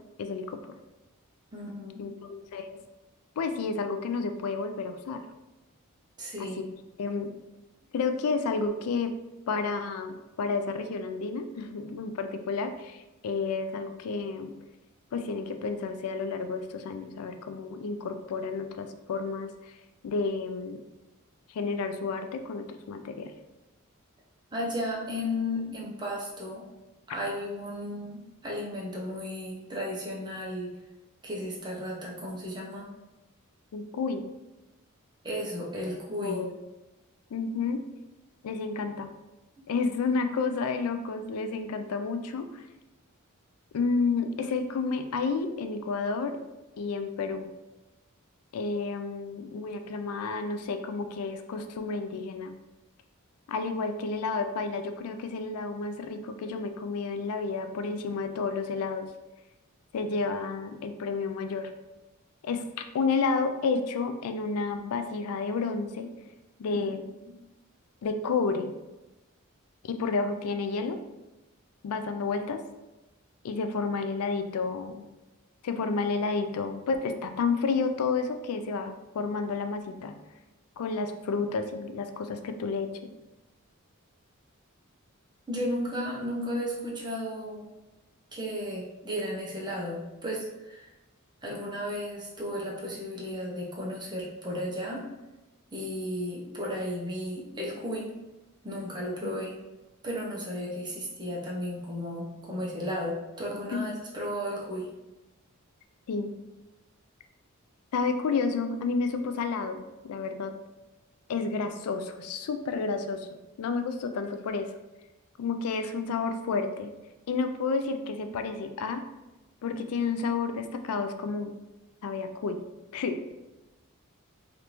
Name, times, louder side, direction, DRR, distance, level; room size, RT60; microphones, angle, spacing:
voice 1, 0.2-0.6 2.0-2.8 3.4-5.2 6.4-6.7 7.0-7.3 7.9-9.1 9.5-14.5 15.1-19.5 20.0-20.8 21.5-23.3 33.7-34.3 36.2-36.6 37.3-37.8 38.4-39.1 39.7-42.6 43.7-46.4 46.8-47.5 48.5-52.5 53.5-59.1 59.9-61.7 62.4-62.6 62.9-66.1 66.6-67.1 68.0-68.7 69.8-71.0 71.8-72.6 73.4-75.0 75.6-80.2 80.8-82.9 99.2-99.3 103.7-103.9 106.1-106.3 107.9-110.5 111.3-113.3 113.6-114.7 115.4-116.9 117.3-119.0 119.6-121.5 122.0-122.6 122.9-123.3, left 4 dB, 90° left, 8 dB, 0.3 m, -31 dB
voice 2, 1.5-2.1 6.2-6.6 24.5-26.6 27.1-30.7 31.2-32.9 35.2-36.4 66.7-66.8 67.2-67.3 85.5-87.7 88.3-90.9 91.4-95.1 95.7-98.2 98.6-99.5 100.0-104.9, equal, 20° right, -4 dB, 0.7 m, -34 dB
3.2 x 2.5 x 2.9 m, 1.1 s
head